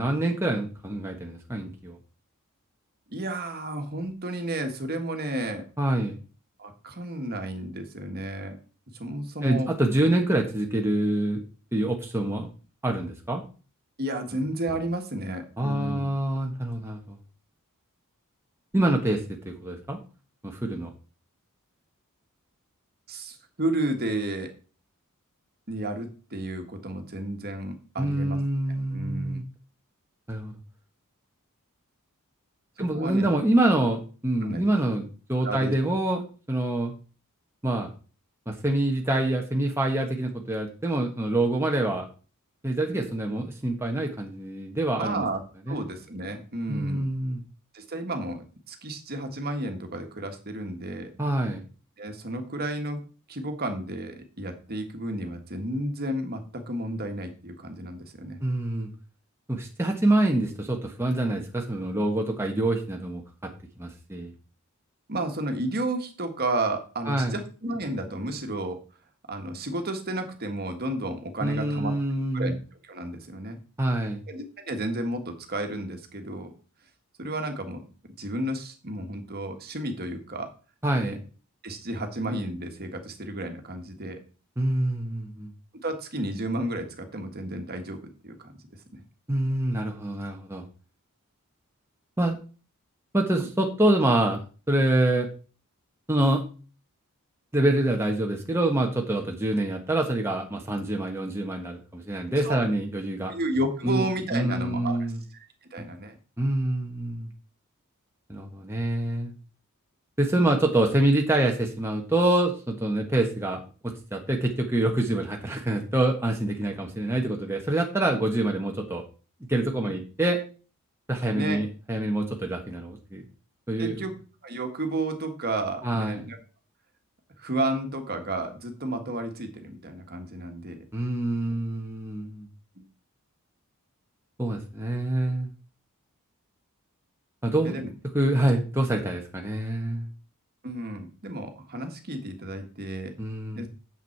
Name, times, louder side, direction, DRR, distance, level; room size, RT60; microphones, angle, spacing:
voice 1, 0.0-2.0 5.8-6.2 9.4-11.4 11.7-12.5 12.8-13.4 15.6-17.2 18.7-20.0 20.4-20.9 28.0-29.4 30.3-30.5 32.8-36.2 36.5-36.9 37.6-37.9 38.5-42.1 42.6-45.3 45.7-45.9 46.7-47.4 51.2-51.6 58.4-58.9 59.5-63.2 63.8-64.3 67.1-67.3 71.4-72.5 73.8-74.2 80.8-81.2 84.6-85.5 89.3-90.6 92.2-92.4 93.1-94.4 94.7-95.3 96.1-96.4 97.5-103.3 103.8-104.0 104.3-105.2 105.8-105.9 106.4-107.3 108.3-109.3 110.2-113.6 114.1-119.0 119.5-120.4 121.1-123.2 123.7-124.0 125.8-126.2 130.9-132.5 134.4-135.5 137.4-137.8 138.1-140.1 143.2-143.7, right 1 dB, 10° right, 1 dB, 1.2 m, -26 dB
voice 2, 3.1-5.7 6.6-8.5 9.0-9.7 14.0-16.1 23.1-24.5 25.7-28.4 28.9-29.4 32.9-33.3 34.4-34.6 35.4-35.7 45.0-47.1 47.7-51.1 52.0-53.0 53.3-58.4 65.1-68.8 69.3-71.9 72.3-72.6 72.8-73.6 74.3-76.5 77.2-77.9 78.2-80.5 81.0-81.2 81.6-84.2 85.8-88.5 88.9-89.0 102.4-102.6 103.3-105.0 105.7-106.1 121.3-121.6 123.8-124.1 124.4-126.4 127.4-130.8 132.8-132.9 137.6-137.9 138.3-138.4 140.6-143.1 143.5-143.7, right 1 dB, 45° right, 5 dB, 1.6 m, -32 dB
9.3 x 7.2 x 4.6 m, 0.37 s
head